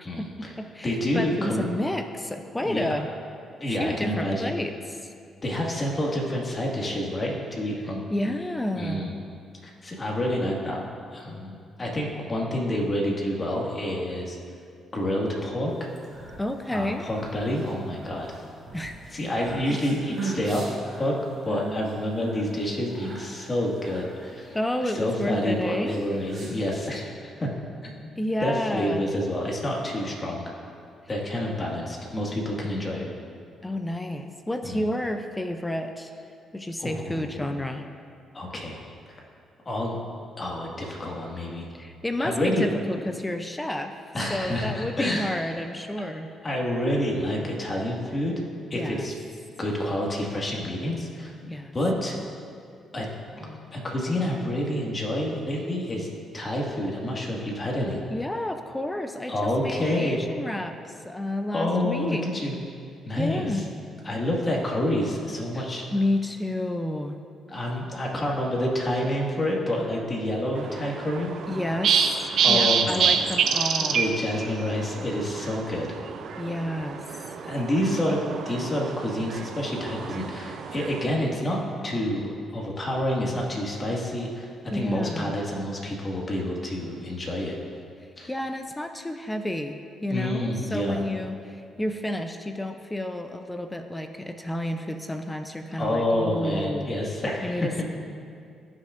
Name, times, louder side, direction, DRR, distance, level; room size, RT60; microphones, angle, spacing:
voice 1, 0.0-0.5 0.8-1.7 2.6-3.0 3.6-4.5 5.4-8.0 8.8-9.1 9.6-10.8 11.1-14.4 14.9-15.9 16.7-18.3 19.1-20.7 21.0-21.2 21.5-24.6 24.8-27.5 28.0-28.1 28.4-30.5 31.1-33.1 34.6-34.9 36.8-37.6 38.3-38.8 39.7-40.0 40.4-41.7 42.2-42.7 44.1-45.4 46.4-48.3 48.7-49.1 49.6-51.3 51.7-52.2 52.9-53.1 53.4-56.1 56.3-58.0 59.3-60.2 61.5-62.6 63.0-63.6 64.0-65.8 67.5-71.3 72.4-73.2 73.8-75.9 77.4-87.6 88.2-88.3 90.1-91.0 95.8-97.8, left 1 dB, 30° left, -2 dB, 1.9 m, -28 dB
voice 2, 0.6-3.1 3.7-5.1 8.1-9.1 16.4-17.0 18.7-19.0 19.7-19.8 24.5-26.0 28.2-29.1 33.6-36.1 36.5-37.9 41.7-43.9 44.3-46.3 48.7-49.1 51.5-51.7 58.1-59.3 59.6-62.3 63.2-63.6 65.5-67.2 71.5-72.2 72.5-74.0 76.4-77.0 84.7-85.3 88.3-96.9 97.4-97.8, left 1 dB, 10° left, 6 dB, 0.5 m, -30 dB
sound 1, 15.8-27.0, right 3 dB, 50° right, 2.2 m, -40 dB
sound 2, 70.6-81.1, right 6 dB, 65° right, 0.5 m, -28 dB
15.5 x 6.3 x 2.5 m, 2.4 s
cardioid pair, 90°, 0 cm